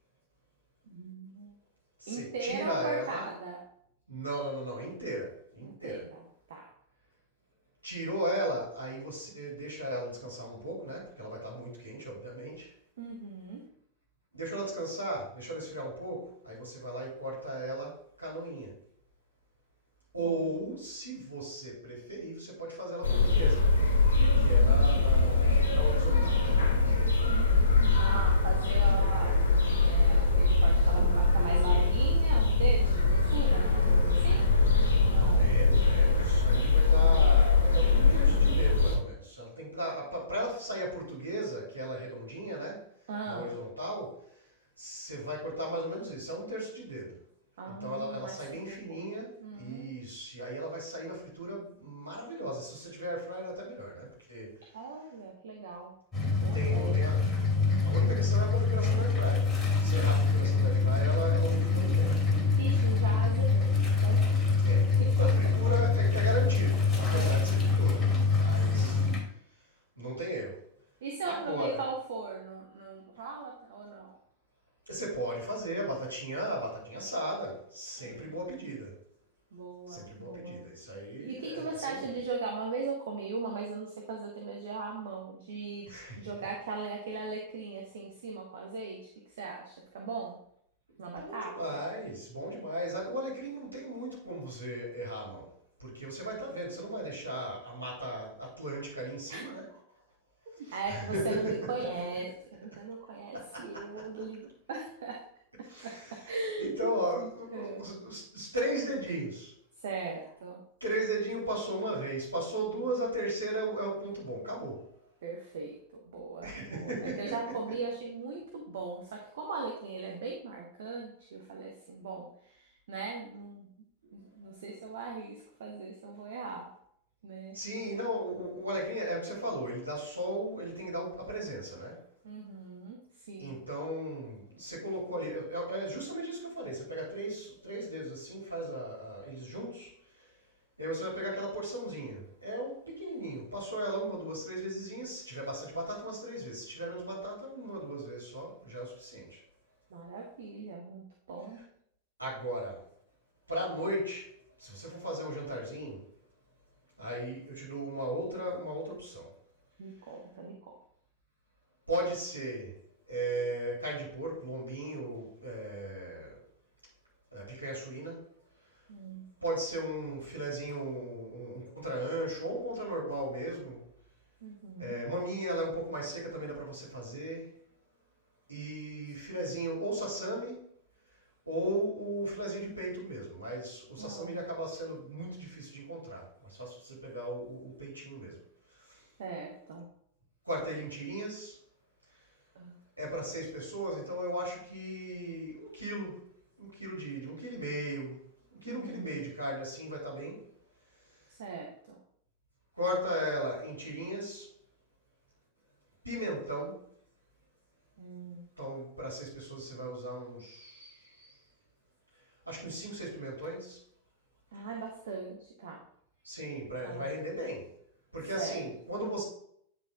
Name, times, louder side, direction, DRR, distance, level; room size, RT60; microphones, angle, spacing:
voice 1, 0.9-1.6 2.1-3.6 5.6-6.2 6.5-6.7 13.0-13.6 20.2-20.6 24.7-24.9 28.0-29.4 29.8-34.5 35.1-35.5 36.8-37.3 43.1-43.5 47.6-49.0 49.4-49.9 54.7-55.9 56.4-57.1 62.6-64.3 65.0-65.7 67.1-67.5 68.7-69.2 71.0-74.2 78.0-78.7 79.5-80.6 81.2-85.9 86.2-90.4 91.0-91.6 99.3-99.5 100.6-105.2 105.6-107.8 109.8-110.6 115.2-123.7 124.1-126.7 127.2-128.0 132.2-133.6 149.9-151.6 159.8-160.8 168.9-169.3 174.4-175.0 184.0-184.4 189.2-189.9 192.5-192.8 198.6-199.1 201.4-202.0 208.0-208.4 214.5-215.8 216.8-217.1 218.3-218.7, right 4 dB, 60° right, 1 dB, 1.1 m, -39 dB
voice 2, 2.0-3.3 4.1-6.0 7.8-12.7 14.3-18.7 20.1-23.7 24.4-26.8 35.1-42.9 43.2-44.4 44.8-47.2 47.6-54.6 56.5-57.2 57.8-62.2 64.6-69.1 69.9-70.6 71.2-71.8 74.9-79.0 79.9-82.1 85.9-86.3 91.0-95.5 95.8-99.6 100.6-101.7 103.3-104.0 105.7-109.5 110.8-114.9 116.4-117.4 127.5-132.0 133.4-139.9 140.2-140.3 140.8-149.4 152.2-152.8 153.5-154.3 154.6-156.0 157.0-159.3 161.9-162.7 163.1-166.4 167.3-168.2 169.4-173.8 174.8-177.5 178.5-180.6 181.4-188.4 188.7-189.1 190.4-191.5 193.0-196.2 196.6-198.2 198.5-200.5 202.8-204.5 206.0-206.8 208.6-211.4 212.4-213.8 216.2-217.7 218.1-219.2, right 1 dB, 85° right, -4 dB, 3.3 m, -36 dB
sound 1, 23.0-39.0, left 3 dB, 75° left, 1.7 m, -23 dB
sound 2, 56.1-69.2, left 4 dB, 15° left, 2.4 m, -25 dB
9.5 x 4.9 x 3.6 m, 0.67 s
figure-of-eight pair, 90°, 0 cm